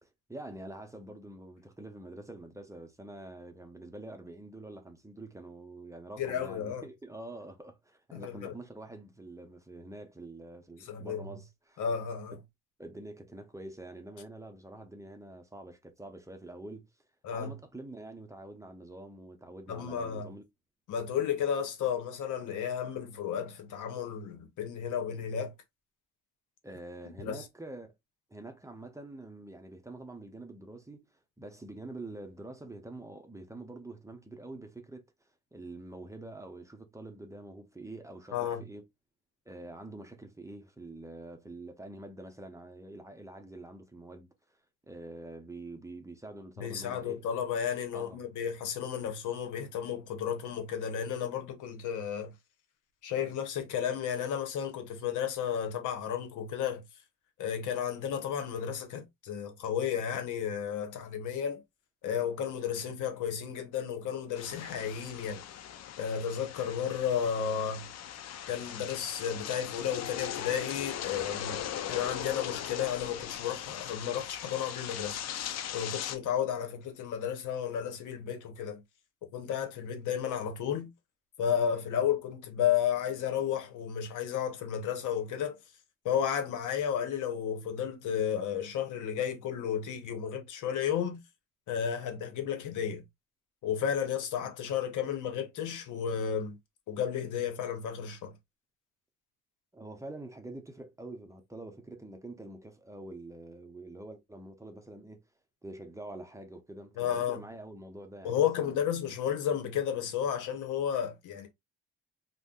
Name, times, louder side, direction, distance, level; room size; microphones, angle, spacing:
voice 1, 0.0-11.8 12.8-16.9 17.3-20.4 26.6-27.9 28.3-35.0 35.5-38.8 39.5-44.6 44.9-47.2 47.9-48.3 99.7-105.2 105.6-108.7, right 2 dB, 10° right, 0.6 m, -46 dB
voice 2, 6.2-6.8 8.1-8.5 10.9-11.3 11.8-12.3 17.2-17.5 19.7-20.3 20.9-25.5 27.2-27.4 38.3-38.6 46.6-52.3 53.0-56.8 57.4-61.6 62.0-65.4 66.0-67.9 68.5-71.6 71.9-75.2 75.7-78.8 79.3-80.9 81.4-85.6 86.0-91.2 91.7-93.0 93.6-96.6 96.9-98.3 107.0-107.4 108.2-111.5, left 8 dB, 80° left, 0.9 m, -33 dB
sound 1, 64.4-76.2, left 10 dB, 60° left, 0.5 m, -39 dB
2.6 x 2.1 x 3.6 m
cardioid pair, 90°, 30 cm